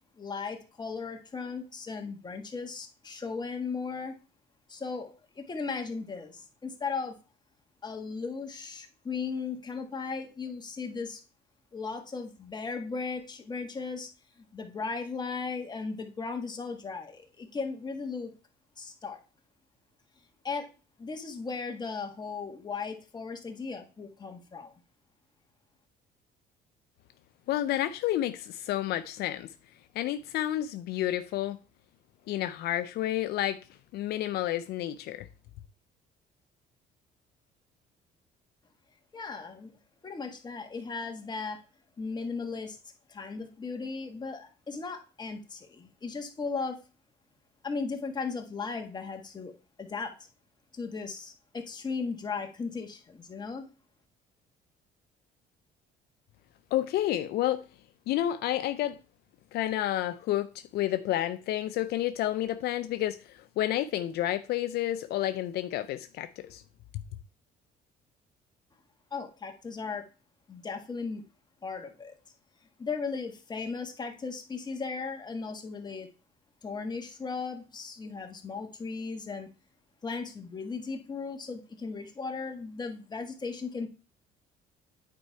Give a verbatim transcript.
light colored trunks and branches showing more. So you can imagine this. Instead of a lush green canopy, you see this lots of bare branch branches, the bright light, and the ground is all dry. It can really look stark. And this is where the whole white forest idea will come from. Well, that actually makes so much sense. And it sounds beautiful in a harsh way, like minimalist nature. Yeah, pretty much that. It has that minimalist kind of beauty, but it's not empty. It's just full of, I mean, different kinds of life that had to adapt to this extreme dry conditions, you know? Okay, well, you know, I, I got kind of hooked with the plant thing. So can you tell me the plants? Because when I think dry places, all I can think of is cactus. Oh, cactus are definitely part of it. They're really famous cactus species there, and also really thorny shrubs. You have small trees and plants with really deep roots, so it can reach water. The vegetation can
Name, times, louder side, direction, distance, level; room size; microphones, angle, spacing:
voice 1, 0.2-4.2 4.7-7.2 7.8-11.2 11.7-14.1 14.4-18.3 18.8-19.2 20.4-20.7 21.0-24.7 39.1-39.7 40.0-41.6 42.0-42.8 43.1-46.8 47.6-49.5 49.8-50.1 50.7-53.7 69.1-70.0 70.5-71.2 71.6-72.1 72.8-76.1 76.6-79.5 80.0-83.9, left 4 dB, 25° left, 1.6 m, -36 dB
voice 2, 27.5-29.5 29.9-31.6 32.3-33.6 33.9-35.3 56.7-57.6 58.1-59.0 59.5-66.6 66.9-67.0, left 13 dB, 70° left, 0.5 m, -30 dB
9.4 x 4.4 x 4.6 m
cardioid pair, 110°, 17 cm